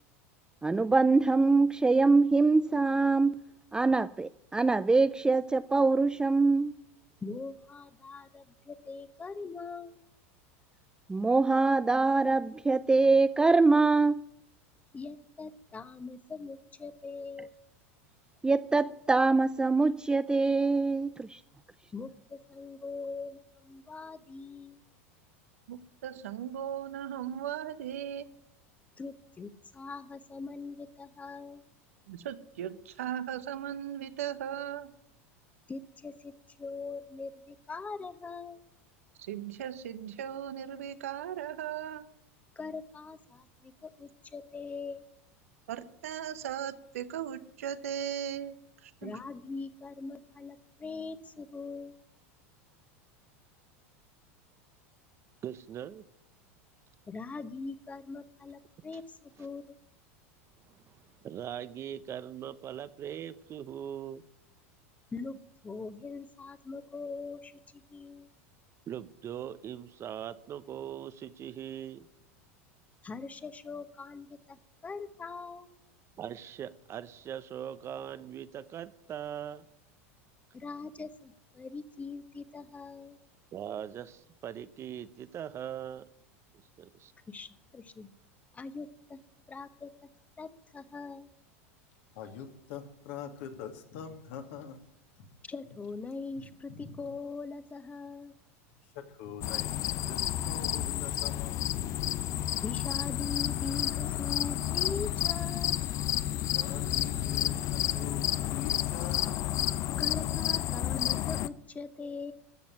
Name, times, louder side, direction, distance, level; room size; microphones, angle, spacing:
voice 1, 0.6-3.4 3.7-6.7 11.1-14.3 18.4-21.4, right 3 dB, 10° right, 0.4 m, -24 dB
voice 2, 7.2-10.0 14.9-17.5 21.9-24.8 29.0-31.6 35.7-36.3 36.6-38.6 42.6-45.0 49.0-51.9 57.1-59.8 65.1-65.4 65.6-67.6 67.9-68.3 73.0-74.6 74.8-75.7 80.5-83.2 87.3-88.1 88.5-89.2 89.5-89.9 90.4-91.3 95.5-98.3 102.6-105.8 110.0-112.3, left 4 dB, 20° left, 1.2 m, -41 dB
voice 3, 25.7-28.3 32.1-34.9 39.2-42.0 45.7-49.2, right 10 dB, 80° right, 1.0 m, -37 dB
voice 4, 55.4-56.0 59.4-59.5 60.6-64.2 68.9-72.1 76.2-79.7 83.5-86.1 86.5-87.1, right 10 dB, 35° right, 0.8 m, -41 dB
voice 5, 92.1-94.8 95.2-95.3 96.4-97.0 98.9-101.8 102.8-102.9 106.3-109.4, left 7 dB, 65° left, 2.4 m, -43 dB
sound 1, 99.4-111.5, left 13 dB, 45° left, 0.6 m, -31 dB
14.0 x 7.1 x 9.5 m
hypercardioid pair, 95°, 8 cm